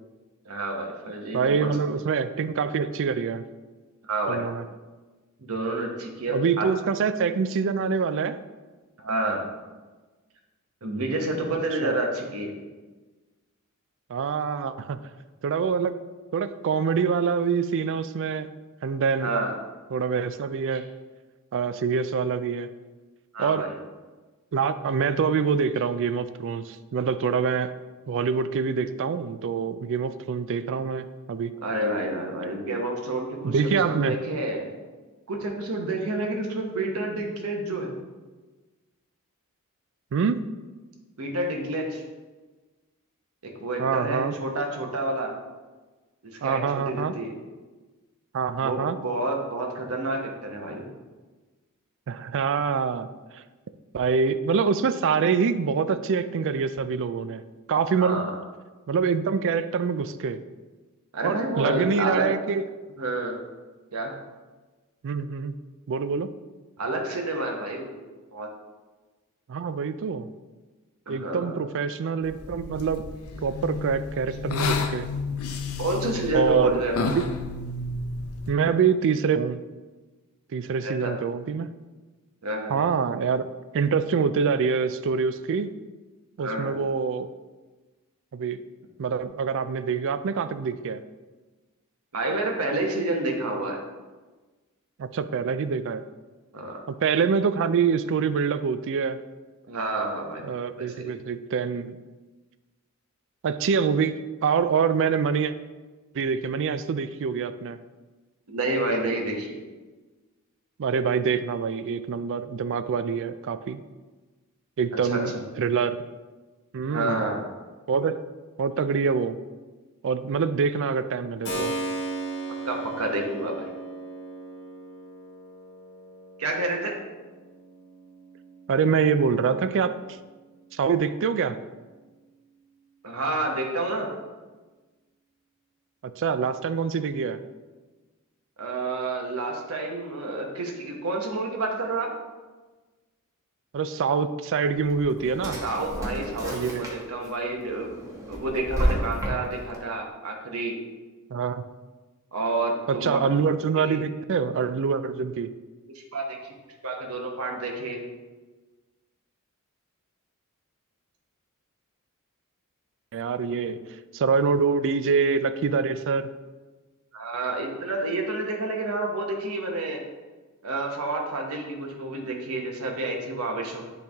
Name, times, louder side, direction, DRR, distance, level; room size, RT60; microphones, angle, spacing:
voice 1, 0.4-1.7 4.0-4.4 5.4-6.7 9.0-9.4 10.8-12.5 19.2-19.5 20.7-20.8 23.3-23.7 31.6-34.7 35.3-38.0 41.2-42.0 43.4-45.3 46.2-47.3 48.6-50.9 58.0-58.3 61.1-62.3 63.0-63.4 63.9-64.1 66.8-67.9 68.3-68.5 71.1-71.6 75.8-77.0 80.8-81.1 82.4-82.8 86.4-86.8 92.1-93.8 96.5-96.8 99.7-101.0 108.5-109.6 115.0-115.4 116.9-117.5 122.6-123.7 126.4-127.0 133.0-134.1 138.6-142.1 145.6-147.9 148.3-150.8 152.3-153.2 153.8-154.0 156.1-156.5 156.8-158.0 163.5-163.6 167.1-170.0 170.6-173.9, right 2 dB, 80° right, 2 dB, 1.1 m, -29 dB
voice 2, 1.3-3.4 4.3-4.7 6.3-8.4 11.8-12.0 14.1-15.0 15.4-16.0 16.3-18.5 18.8-19.3 19.9-20.9 21.5-22.7 23.4-23.7 24.5-27.7 28.1-31.5 33.4-34.2 40.1-40.4 43.8-44.3 46.4-47.1 48.3-49.0 52.1-53.1 53.3-53.4 53.9-57.4 57.7-58.2 58.9-60.4 61.2-62.6 65.0-65.6 65.9-66.3 69.5-70.3 71.1-73.0 73.4-75.1 76.3-77.2 78.5-79.6 80.5-81.7 82.7-83.5 83.7-85.7 86.4-87.3 88.3-88.6 89.0-91.0 95.0-96.0 96.9-99.2 100.4-102.0 103.4-105.5 106.1-107.8 110.8-113.8 114.8-116.0 116.7-117.2 117.9-118.2 118.6-119.4 120.0-121.7 128.7-130.2 130.7-131.6 136.0-137.4 143.7-145.6 146.5-146.9 151.3-151.7 152.9-155.5 163.1-163.8 164.1-166.3, right 6 dB, 60° right, 12 dB, 0.4 m, -25 dB
sound 1, 72.2-78.5, left 4 dB, 75° left, 0.5 m, -31 dB
Keyboard (musical), 121.4-130.1, right 2 dB, 50° left, 1.3 m, -37 dB
Drawer open or close, 144.7-147.3 147.7-149.8, equal, 15° right, 1.1 m, -30 dB
10.0 x 3.4 x 3.5 m, 1.3 s
head